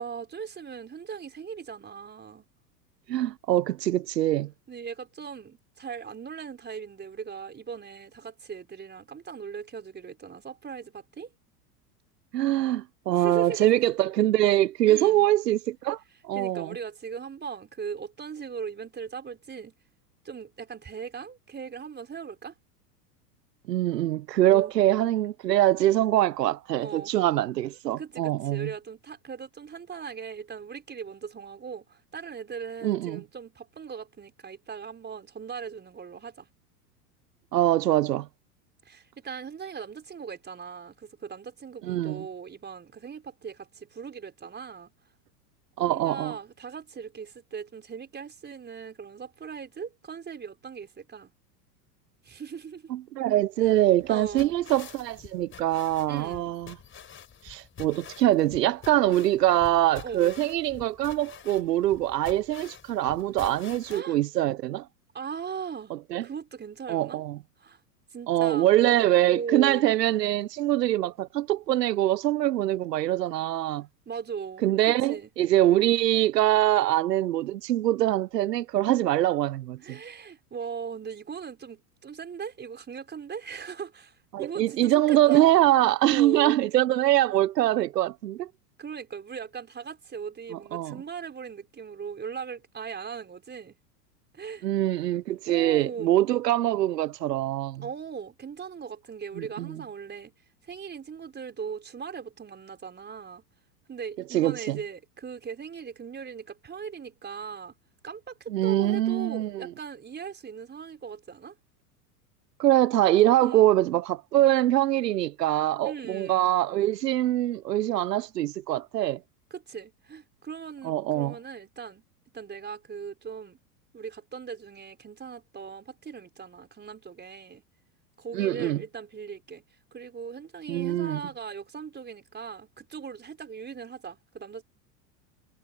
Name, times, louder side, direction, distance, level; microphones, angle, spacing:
voice 1, 0.0-2.5 4.7-11.3 13.1-13.8 14.9-15.3 16.3-19.8 20.2-22.5 24.5-24.7 26.8-27.1 28.0-36.5 38.9-44.9 45.8-51.3 52.2-52.9 53.6-53.7 54.1-54.5 56.1-56.5 60.0-60.4 63.9-64.2 65.1-67.2 67.6-67.8 68.1-69.8 74.1-75.3 79.8-85.6 86.0-86.6 88.8-93.8 94.3-94.7 95.5-96.1 97.8-100.3 100.6-103.4 103.9-107.8 108.0-111.5 113.4-113.7 115.8-116.5 119.5-122.0 122.3-123.6 123.9-127.6 128.2-129.6 129.9-134.6, right 6 dB, 20° right, 5.5 m, -39 dB
voice 2, 3.1-4.5 12.3-16.0 16.2-16.8 23.7-28.7 32.8-33.2 37.5-38.3 41.8-42.3 45.8-46.3 52.9-56.7 57.4-64.8 65.9-66.2 66.9-67.4 68.3-73.9 74.6-80.0 84.3-88.5 90.5-91.0 94.6-97.8 99.6-99.8 104.3-104.8 108.5-109.7 112.6-119.2 120.8-121.3 128.3-128.8 130.7-131.2, right 14 dB, 80° right, 1.2 m, -24 dB
sound 1, 53.6-64.0, left 8 dB, 25° left, 5.1 m, -48 dB
hypercardioid pair, 105°, 48 cm